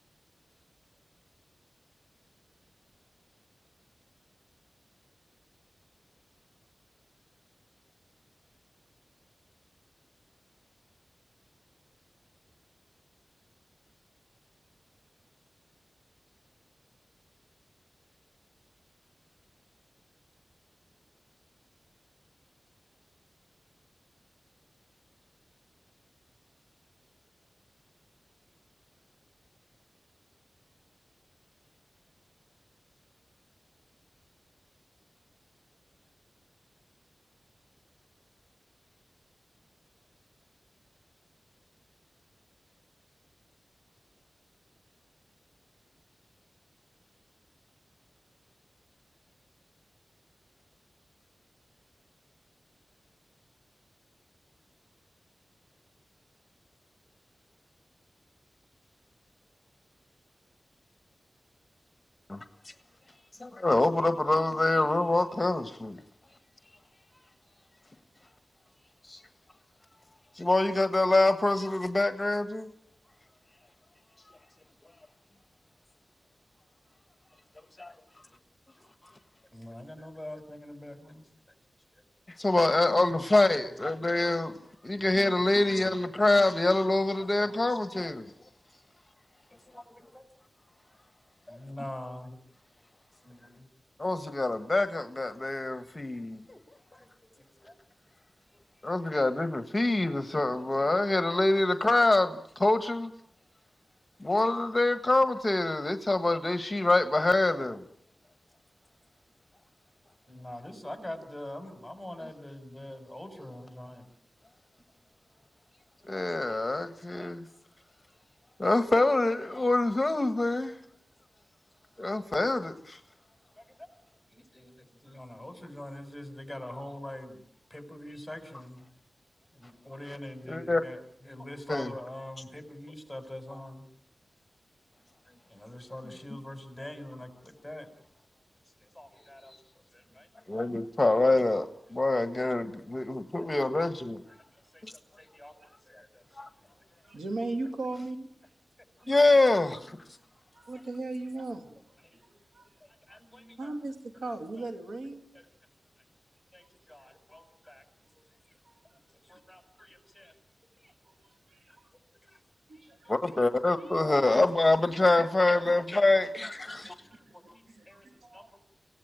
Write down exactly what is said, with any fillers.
I open up another damn room, all kind of shit. Jamal, you got that loud person in the background, too? No, I got no loud thing in the background. So about uh, on the fight, that damn, you can hear the lady yelling, the crowd yelling over the damn commentators. No. I also got a backup goddamn feed. I also got different feeds or something, but I had a lady in the crowd coaching one of the damn commentators. They talk about they she right behind them. Nah, this I got the I'm, I'm on that the, the ultra joint. Yeah, I can. I found it on this other thing. I found it. On the ultra joint, it's just they got a whole like pay-per-view section. Or then it, it, yeah. it, it lists all the um, pay-per-view stuff that's on. And I just saw the Shields versus Daniel, and I clicked that. Let me pop right up. Boy, I gotta put me on that shit. Jermaine, you called me? Yeah. What the hell you want? I missed the call. You let it ring? What the hell? I've been trying to find that fight.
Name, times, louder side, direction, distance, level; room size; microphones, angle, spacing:
voice 1, 63.4-66.0 69.1-69.2 70.4-72.7 77.8-77.9 82.3-84.6 84.8-88.3 94.0-96.6 98.8-103.1 104.2-107.8 116.1-117.5 118.6-120.8 122.0-123.0 130.5-130.8 131.7-131.9 140.5-144.2 144.8-144.9 146.4-146.5 149.1-150.0 163.1-166.9, left 2 dB, 30° left, 1.5 m, -25 dB
voice 2, 79.5-81.3 81.9-82.0 83.1-83.2 84.0-84.1 85.7-85.9 86.2-86.3 87.4-87.6 89.5-90.2 91.5-92.4 93.2-93.6 97.0-97.1 97.6-97.7 110.3-114.1 123.6-123.9 124.3-127.4 127.7-128.8 129.5-133.8 135.3-137.9 138.8-139.6 139.9-140.3 141.0-141.1 143.0-143.5 144.7-144.8 145.2-146.2 146.6-146.7 149.0-149.2 151.4-151.5 152.0-152.2 152.8-153.7 154.5-154.6 156.5-157.8 159.1-160.3 160.8-160.9 161.7-161.8 162.3-162.4 162.8-163.2 163.8-164.2 166.4-166.5 166.8-168.1 168.3-168.6, left 1 dB, ahead, 6.2 m, -45 dB
voice 3, 147.0-148.3 149.0-149.1 150.5-151.9 152.3-152.7 153.6-155.3 158.7-158.8 161.5-161.7 162.7-163.1 165.6-165.7 167.1-167.2 167.7-168.6, right 2 dB, 90° right, 2.6 m, -37 dB
26.0 x 17.5 x 9.1 m
cardioid pair, 55°, 0 cm